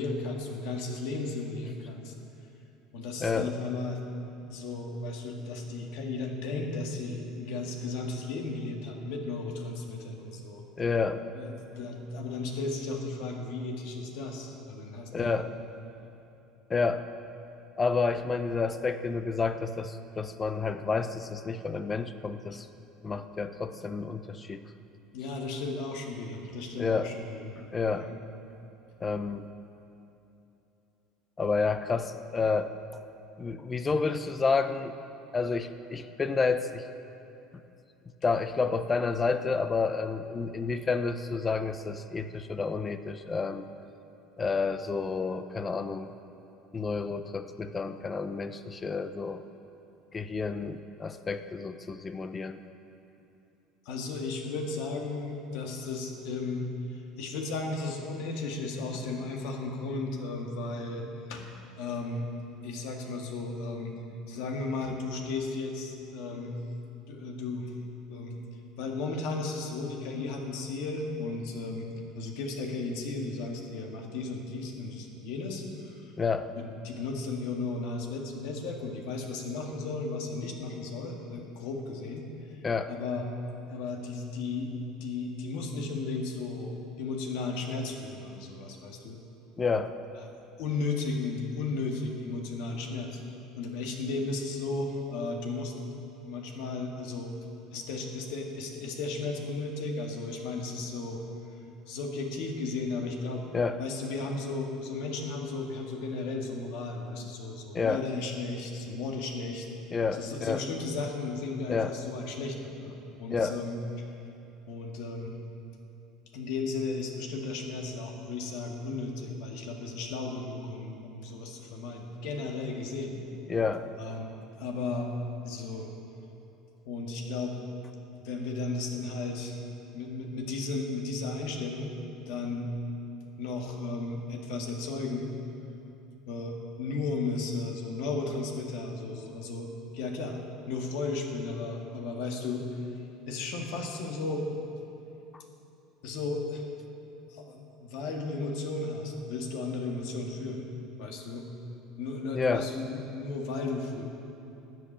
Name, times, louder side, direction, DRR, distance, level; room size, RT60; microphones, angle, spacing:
voice 1, 0.0-2.1 2.9-4.1 4.4-10.6 11.3-15.4 25.1-27.6 27.9-28.2 53.9-56.6 56.9-61.4 61.8-62.3 62.6-64.0 64.3-66.6 67.1-67.7 68.1-68.5 68.8-71.9 72.2-76.1 76.6-82.3 82.9-83.3 83.7-84.7 85.0-89.2 90.2-90.3 90.6-93.2 93.6-95.7 96.3-97.3 97.7-101.2 101.9-103.5 103.8-109.7 110.2-114.0 114.7-115.4 116.3-123.2 124.0-125.1 125.4-125.9 126.9-127.6 128.2-129.6 129.9-132.0 132.3-132.7 133.4-135.3 136.3-140.4 140.7-142.6 143.3-144.7 146.0-146.7 147.0-150.7 151.0-151.5 152.0-154.0, left 3 dB, 75° left, 2 dB, 1.9 m, -35 dB
voice 2, 3.2-3.5 10.8-11.2 15.1-15.5 16.7-17.0 17.8-22.7 23.0-24.6 26.8-27.1 27.6-28.1 29.0-29.5 31.4-32.7 33.4-35.0 35.3-36.9 37.5-37.6 38.2-43.7 44.4-46.1 46.7-49.4 50.1-52.6 76.2-76.5 82.6-82.9 89.6-89.9 103.5-103.8 107.7-108.0 109.9-110.6 111.7-111.9 113.3-113.6 123.5-123.9 152.3-152.7, left 4 dB, 20° left, 10 dB, 0.7 m, -30 dB
13.5 x 8.3 x 8.7 m, 2.9 s
supercardioid pair, 120°, 0 cm